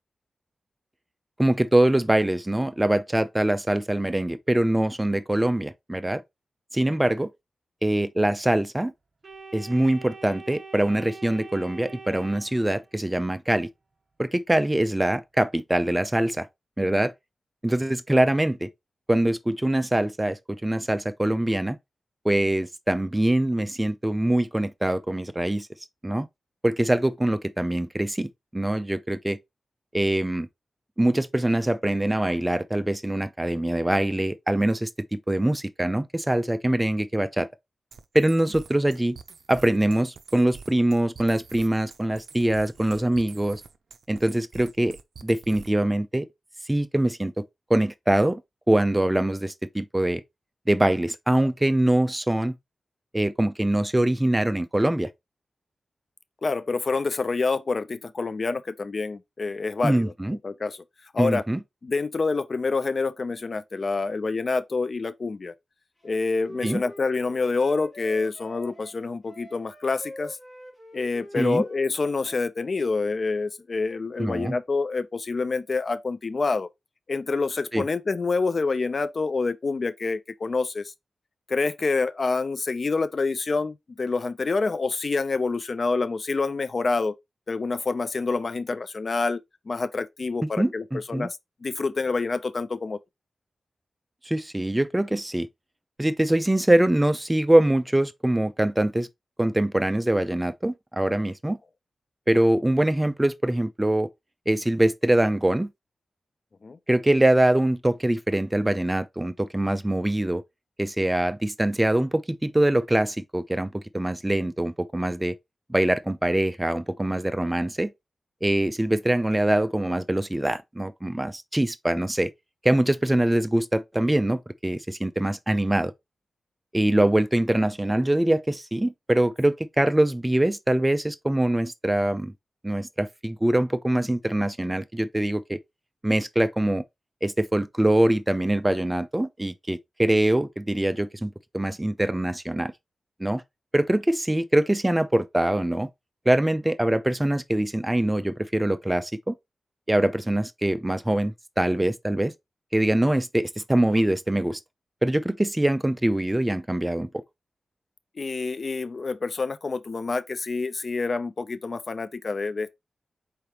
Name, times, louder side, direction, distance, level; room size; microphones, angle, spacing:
voice 1, 1.4-6.2 6.7-7.3 7.8-8.9 9.5-13.7 14.2-16.5 16.8-17.1 17.6-18.7 19.1-21.8 22.2-25.7 26.0-26.3 26.6-29.4 29.9-30.5 31.0-37.5 38.1-39.2 39.5-43.6 44.1-45.0 45.2-46.3 46.7-47.4 47.7-48.4 48.7-50.2 50.7-52.6 53.1-55.1 59.8-60.4 61.2-61.6 66.6-66.8 71.4-71.6 74.2-74.6 77.7-77.8 90.6-91.3 94.3-95.5 96.0-99.1 99.4-101.6 102.3-104.1 104.5-105.7 106.9-110.4 110.8-115.4 115.7-117.9 118.4-122.3 122.6-125.9 126.7-132.3 132.6-135.6 136.0-136.8 137.2-142.7 143.2-143.4 143.7-145.9 146.3-149.3 149.9-152.3 152.7-154.6 155.0-157.1, right 1 dB, 15° right, 0.5 m, -23 dB
Organ, 9.2-13.2, right 4 dB, 50° right, 0.7 m, -44 dB
sound 1, 37.9-45.9, right 5 dB, 80° right, 0.5 m, -46 dB
voice 2, 56.4-60.1 60.4-60.8 61.1-61.4 61.8-65.5 66.0-70.4 70.9-76.7 77.1-80.9 81.5-87.1 87.5-93.0 106.6-106.8 158.2-162.7, left 4 dB, 55° left, 0.4 m, -27 dB
Wind instrument woodwind instrument, 66.0-72.4, left 1 dB, 35° left, 2.5 m, -45 dB
4.6 x 3.3 x 2.8 m
wide cardioid pair, 80°, 0 cm